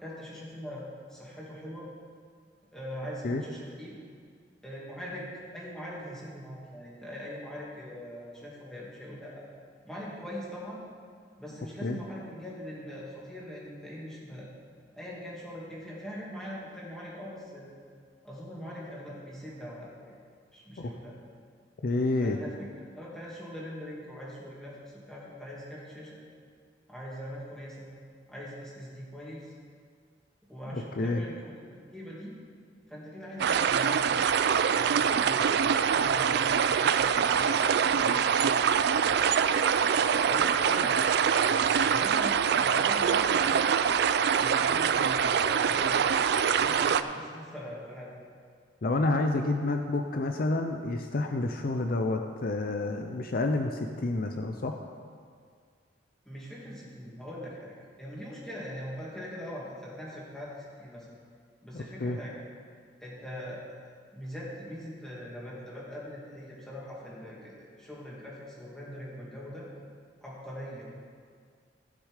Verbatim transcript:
كارت شاشة كده صحته حلوة. آه، عايز كارت مم. شاشة تقيل. آه، المعالج أي معالج هيسد معاك، يعني أنت أي أي معالج آه، شايفه هي مش هيقول لأ. معالج كويس طبعا، بس مش لازم اوكي. معالج الجامد ال- الخطير، لأن أنت إيه مش م... أيا كان شغلك إيه، في, في حاجات معينة بتحتاج معالج أه بس. أظن المعالج أغلب بيسد على الأقل يعني، مش مش هيقول لأ. فهي ده اوكي. الفكرة، لو أنت عايز شغل ريندرينج وعايز شغل جرافيكس وبتاع، فأنت عايز كارت شاشة، عايز رامات كويسة، عايز اس اس دي كويس. وعشان تعمل اوكي. الك- التركيبة دي، فأنت كده عايز بقى معالج وعايز آه، شاشة كويسة وعايز آه، كروت وعايز كل حاجة. فهي الحاجات دي أصلا كلها بتجيب بتجيب إيه، بتجيب تصريف في في حاجة. لو انا عايز اجيب ماك بوك مثلا يستحمل الشغل دوت آه، مش اقل من ستين مثلا، صح؟ مش فكرة ستين، هقول لك حاجة، يعني دي مشكلة، يعني هو كده كده اه انت هتلاقي نفسك بتعدي ستين مثلا. بس الفكرة في اوكي. حاجة، انت ميزات ميزة آه، لابات لابات ابل ان هي بصراحة في ال- شغل الجرافيكس والريندرنج والجو ده عبقرية.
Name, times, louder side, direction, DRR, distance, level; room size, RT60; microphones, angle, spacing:
voice 1, 0.0-1.9 2.7-4.0 4.6-9.4 9.8-10.8 11.4-14.5 14.9-17.7 18.2-20.2 20.5-21.1 22.2-22.5 22.9-26.2 26.9-27.9 28.3-29.5 30.5-31.6 31.9-32.3 32.9-34.3 34.7-39.4 40.3-41.0 41.4-43.6 44.4-46.1 46.4-48.1 56.2-61.1 61.6-62.4 63.0-69.7 70.2-70.9, equal, 5° left, -6 dB, 2.4 m, -42 dB
voice 2, 21.8-22.4 30.7-31.2 48.8-54.8 62.0-62.2, left 2 dB, 50° left, 4 dB, 0.5 m, -29 dB
sound 1, 33.4-47.0, right 7 dB, 60° right, 0.4 m, -24 dB
15.5 x 6.3 x 4.9 m, 2.1 s
head